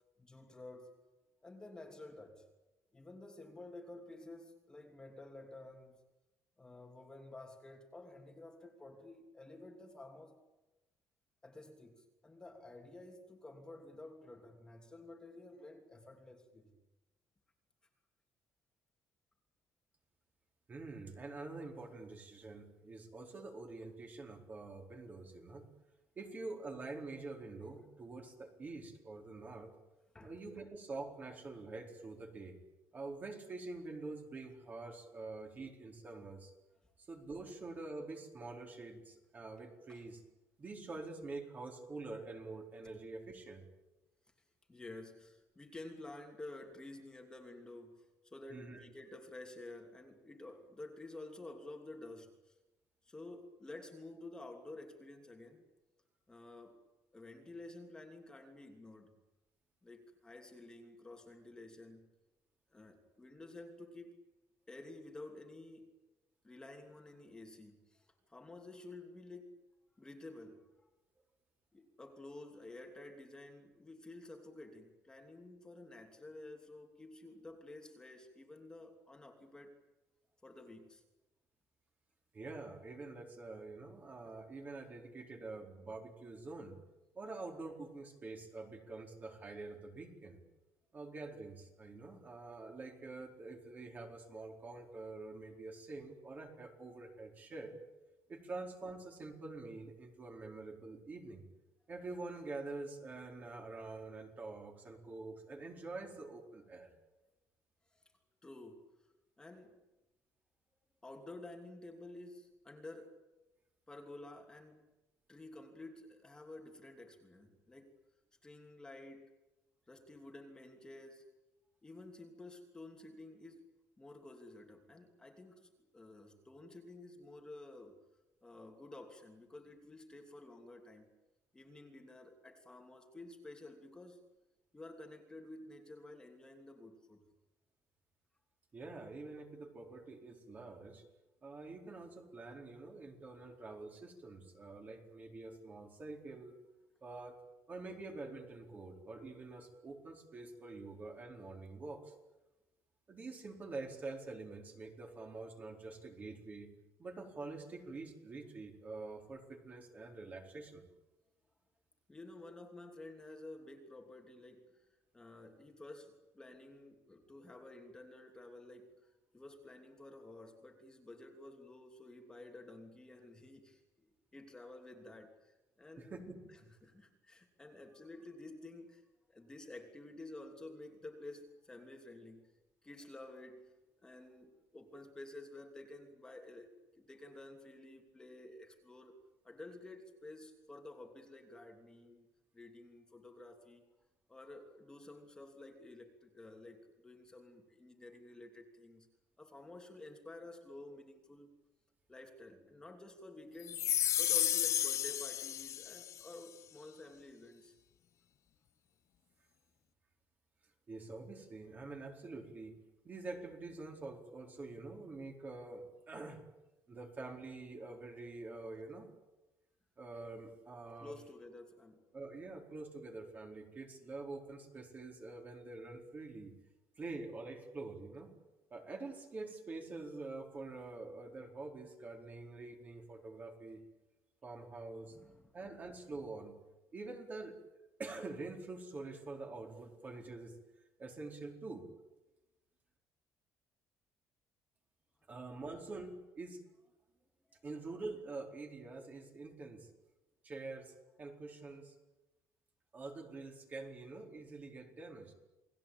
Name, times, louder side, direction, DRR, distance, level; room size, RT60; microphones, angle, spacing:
voice 1, 0.2-1.0 1.4-2.5 2.9-6.0 6.6-10.4 11.4-16.7 30.1-30.7 34.9-35.2 39.9-40.0 44.7-52.6 53.0-55.6 56.3-56.8 57.1-59.1 59.8-62.1 62.7-64.1 64.7-65.9 66.4-69.6 70.0-70.9 71.7-79.8 80.4-81.0 107.9-108.1 108.4-108.9 109.4-109.8 111.0-113.2 113.9-114.8 115.3-118.0 118.4-119.3 119.9-121.2 121.8-128.0 128.4-131.1 131.5-134.2 134.7-137.2 162.1-164.9 165.1-176.1 176.5-182.5 182.8-183.7 184.0-189.2 189.4-192.3 192.5-193.8 194.3-199.1 199.4-201.5 202.1-207.7 221.0-222.1 235.0-235.5, left 2 dB, 15° left, 2 dB, 3.0 m, -52 dB
voice 2, 20.7-25.6 26.2-29.7 30.2-32.6 32.9-36.5 37.0-40.2 40.6-43.6 48.5-48.8 82.3-86.8 87.1-90.4 90.9-97.8 98.3-101.5 101.9-106.9 138.7-141.0 141.4-146.5 147.0-147.4 147.7-152.1 153.1-156.7 157.0-160.8 176.0-176.4 210.9-212.8 213.0-216.4 216.9-219.1 220.0-221.2 222.1-226.5 227.0-228.3 228.7-233.8 234.4-235.2 235.5-236.6 236.9-237.5 238.0-240.6 241.0-241.9 245.3-246.6 247.6-249.9 250.4-251.9 252.9-255.3, right 3 dB, 25° right, 2 dB, 4.4 m, -46 dB
Shiny Object, 203.7-206.2, left 12 dB, 55° left, 0.9 m, -32 dB
29.5 x 20.5 x 8.9 m, 1.0 s
cardioid pair, 160°, 6 cm